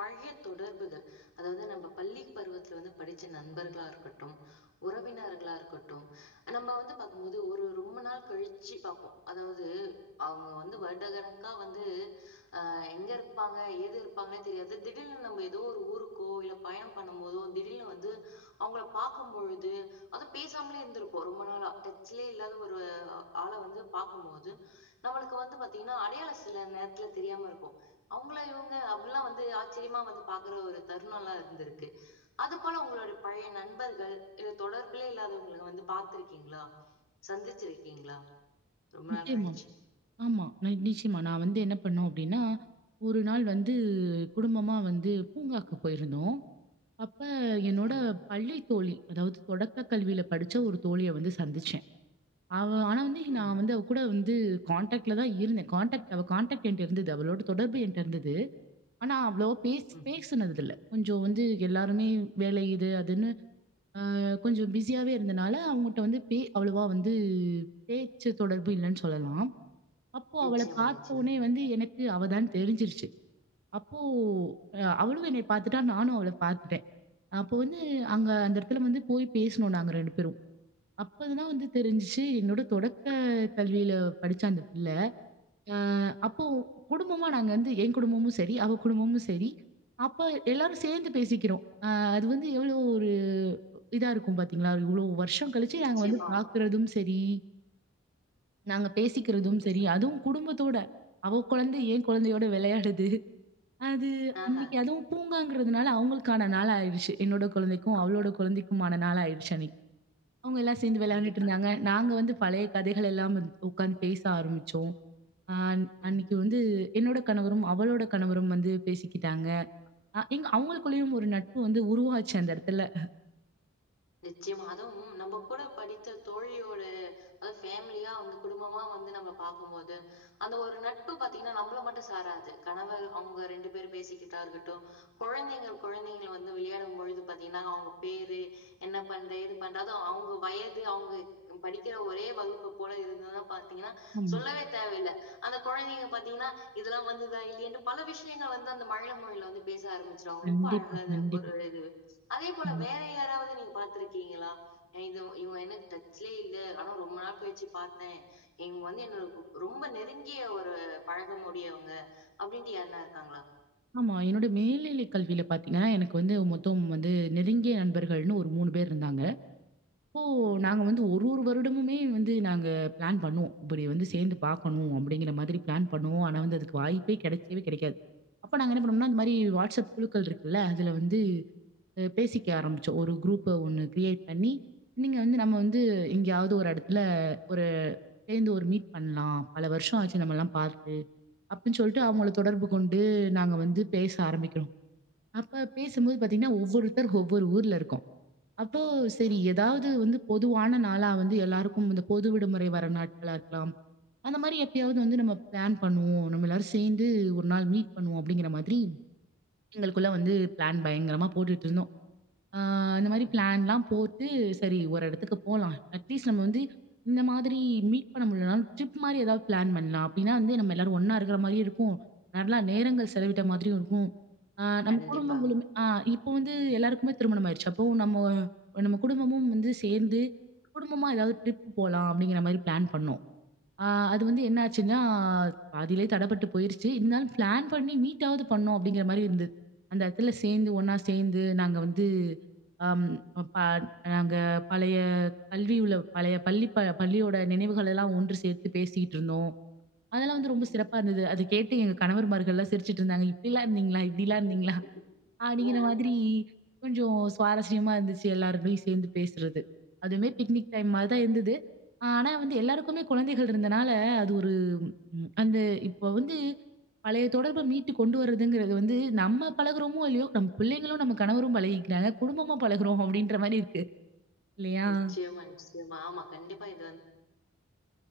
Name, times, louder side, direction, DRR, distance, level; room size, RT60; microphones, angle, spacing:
voice 1, 0.0-9.9 10.2-27.7 28.1-36.7 37.2-38.2 38.9-39.5 47.8-48.1 53.3-53.5 59.9-60.0 70.4-71.3 95.7-96.3 99.4-99.6 99.9-100.1 104.3-104.7 111.0-111.5 116.0-116.2 124.2-151.9 152.3-154.6 154.9-163.4 170.4-170.5 199.3-199.4 213.0-213.4 224.9-225.5 250.6-250.8 254.3-254.9 255.6-255.9 274.9-277.0, left 3 dB, 80° left, 6 dB, 4.0 m, -39 dB
voice 2, 39.3-39.6 40.2-42.6 43.0-46.4 47.0-51.8 52.5-58.5 59.0-63.3 63.9-69.5 70.1-73.0 73.7-76.8 77.3-80.3 81.0-85.1 85.7-89.5 90.0-93.6 93.9-97.4 98.7-100.9 101.2-103.2 103.8-109.7 110.4-114.9 115.5-119.7 120.1-123.1 144.1-144.4 150.4-150.8 151.1-151.4 152.6-152.9 163.9-169.3 170.1-177.9 178.5-181.4 182.0-184.6 185.0-188.0 188.3-191.0 191.5-194.7 195.3-198.0 198.6-203.7 204.2-209.0 209.7-211.9 212.5-215.2 215.5-216.7 217.1-222.0 222.3-224.1 224.6-228.5 228.7-230.3 230.7-233.2 233.8-239.5 239.9-242.4 242.8-249.5 250.1-254.8 255.4-256.4 256.8-259.6 260.0-261.6 262.0-266.5 267.0-273.9 274.6-275.1, right 2 dB, 50° right, 15 dB, 0.9 m, -28 dB
28.5 x 23.0 x 7.1 m, 0.90 s
head